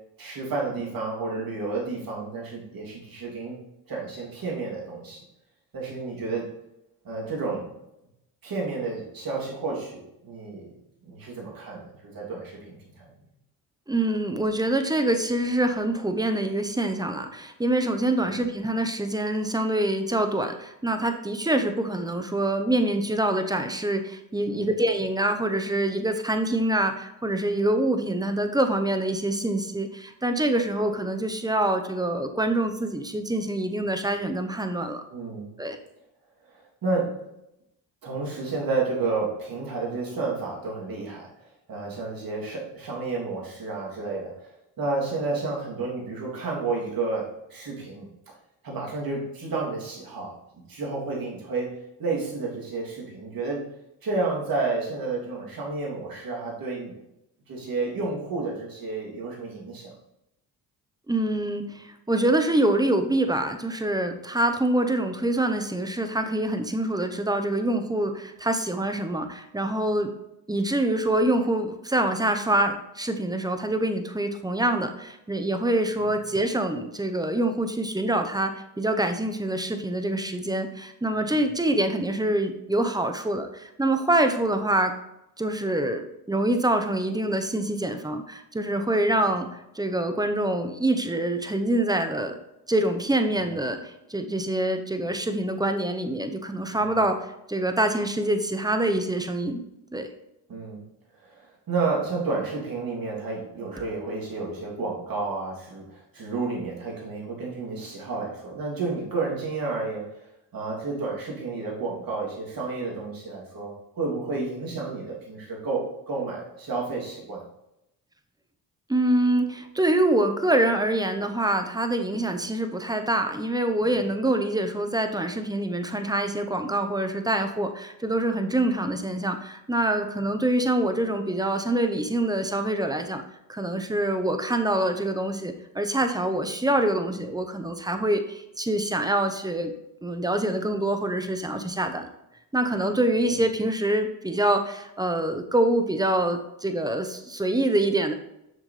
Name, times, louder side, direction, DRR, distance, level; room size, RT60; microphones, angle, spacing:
voice 1, 0.2-3.6 3.9-5.2 5.7-6.5 7.0-7.7 8.4-10.7 11.0-13.1 18.1-18.3 24.4-24.7 35.1-35.5 36.5-37.3 38.0-44.5 44.8-48.1 48.6-50.3 50.7-53.7 54.0-57.0 57.5-59.9 75.9-76.1 81.2-81.5 93.3-93.5 96.7-97.0 100.5-100.8 101.2-110.2 110.5-117.4 123.8-123.9 143.2-143.4, right 3 dB, 50° right, -3 dB, 3.0 m, -31 dB
voice 2, 13.9-35.0 35.6-35.8 61.1-70.1 70.5-84.9 85.4-89.5 89.7-92.3 92.7-99.6 99.9-100.1 118.9-133.2 133.5-139.7 140.0-142.1 142.5-148.1, right 1 dB, 10° right, 7 dB, 1.0 m, -25 dB
7.6 x 6.2 x 3.4 m, 0.86 s
hypercardioid pair, 55°, 44 cm